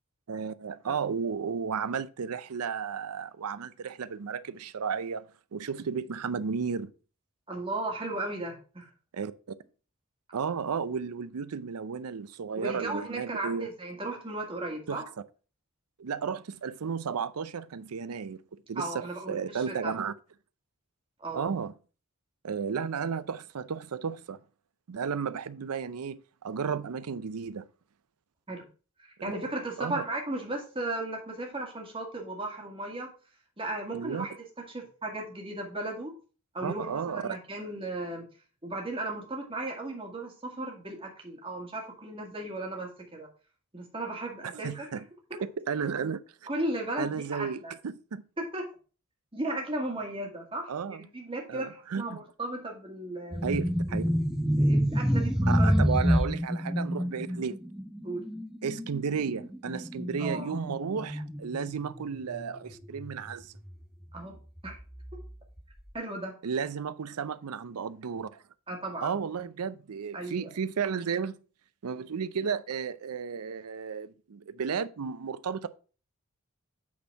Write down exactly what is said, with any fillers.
اه آه، و- وعملت رحله وعملت رحله بالمراكب الشراعيه، وشفت بيت محمد منير. الله، حلو قوي ده. اه اه آه، وال- والبيوت الملونه الصغيره والجو اللي هناك هناك كان عامل دي ازاي؟ انت رحت من وقت قريب صح؟ تحفه. لا، رحت في ألفين وسبعتاشر، كان في يناير، كنت اه، لسه ما انا بقول في في ثالثه الشتاء. جامعه. اه. اه آه، لا لا لا، تحفه تحفه تحفه. ده لما بحب بقى يعني ايه اجرب اماكن جديده. حلو. يعني فكرة السفر اه معاك مش بس انك مسافر عشان شاطئ وبحر ومية، لا، ممكن لا الواحد يستكشف حاجات جديدة في بلده، او اه يروح مثلا اه مكان. آه، وبعدين انا مرتبط معايا قوي موضوع السفر بالاكل، او مش عارفة كل الناس زيي ولا انا بس كده، بس انا بحب اسافر. انا انا كل بلد انا ليها اكلة، زيك. ليها اكلة مميزة صح؟ اه يعني في بلاد كده اه تحس انها مرتبطة بال حقيقي حقيقي. الاكلة دي آه تفكرك طب انا اقول لك على حاجه، نروح بعيد ليه؟ بال اسكندريه. انا اسكندريه يوم اه، ما اروح لازم اكل آه، ايس كريم من عزه. اهو، حلو ده. لازم اكل سمك من عند قدوره. اه اه طبعا. والله بجد. في ايوه. في فعلا زي ما ما بتقولي كده، آه، آه، بلاد مرتبطه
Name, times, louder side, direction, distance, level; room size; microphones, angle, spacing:
voice 1, 0.3-5.3 5.5-6.9 9.1-9.6 10.3-13.7 14.9-15.0 16.0-18.4 18.7-20.1 21.3-21.7 22.4-24.4 24.9-27.7 29.2-29.5 29.8-30.0 33.9-34.3 36.6-37.4 44.5-45.0 45.4-46.2 47.0-47.6 47.8-48.2 50.7-51.0 51.5-52.2 53.4-54.2 55.5-57.6 58.6-63.5 66.4-68.3 69.0-71.4 71.8-75.7, right 6 dB, 85° right, 0.5 m, -33 dB
voice 2, 7.5-8.9 12.6-15.1 18.8-20.0 21.2-21.5 28.5-28.6 29.0-33.1 33.6-36.1 36.5-38.3 38.6-43.3 43.7-44.9 45.3-45.4 46.0-46.1 46.5-47.7 48.4-48.6 49.3-53.4 54.6-56.2 58.0-58.2 60.2-60.6 64.1-64.8 65.9-66.3 68.7-69.1 70.1-70.5, right 2 dB, 25° right, 2.0 m, -36 dB
sound 1, 53.3-63.3 63.6-63.8 64.6-65.6, equal, 5° right, 0.5 m, -28 dB
8.4 x 4.4 x 4.6 m
head